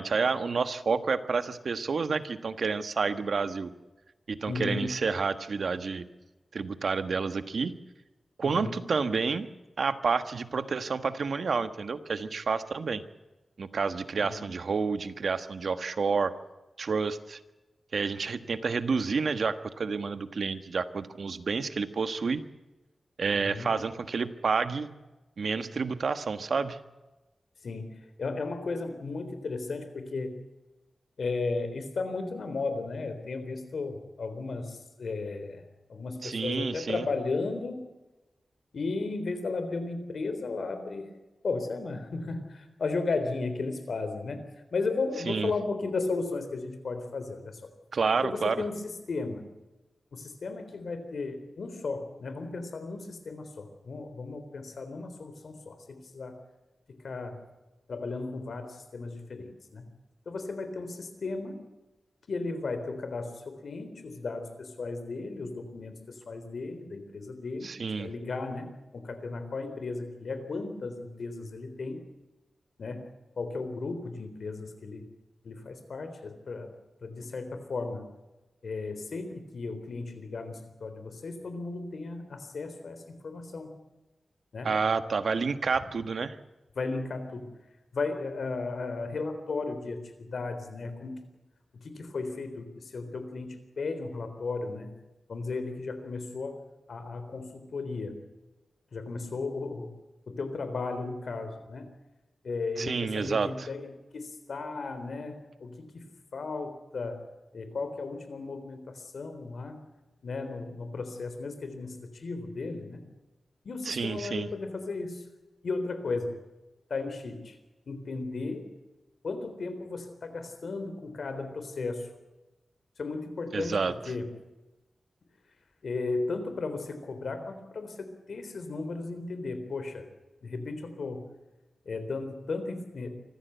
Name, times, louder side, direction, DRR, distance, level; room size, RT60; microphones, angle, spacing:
voice 1, 0.0-3.7 4.3-6.0 6.5-7.7 8.4-9.5 9.8-13.0 13.6-16.3 16.8-17.4 17.9-22.4 23.2-24.9 25.4-26.8 36.2-37.0 45.3-45.5 47.9-48.6 67.6-68.1 84.6-86.4 102.8-103.7 113.8-114.5 123.5-123.9, right 5 dB, 70° right, 11 dB, 1.3 m, -29 dB
voice 2, 4.5-5.0 8.4-8.8 14.2-14.4 23.3-23.7 27.6-27.9 28.2-30.3 31.2-35.6 35.9-37.9 38.7-41.1 41.4-44.4 44.7-47.7 48.2-49.4 50.1-56.4 57.0-57.4 57.9-59.8 60.3-61.6 62.3-67.7 68.0-72.0 72.8-73.1 73.4-75.0 75.4-76.7 77.0-78.1 78.6-83.7 84.5-84.7 86.8-87.5 87.9-91.2 91.7-94.9 95.3-96.6 96.9-98.2 98.9-99.9 100.3-101.9 102.4-103.8 104.1-106.0 106.3-107.2 107.5-109.8 110.2-113.0 113.6-115.2 115.6-116.3 116.9-117.6 117.9-118.7 119.2-122.1 123.0-123.8 124.1-124.3 125.8-130.1 130.4-131.2 131.9-133.1, left 3 dB, 70° left, 9 dB, 3.7 m, -35 dB
25.0 x 15.0 x 8.1 m, 1.1 s
wide cardioid pair, 95°, 0 cm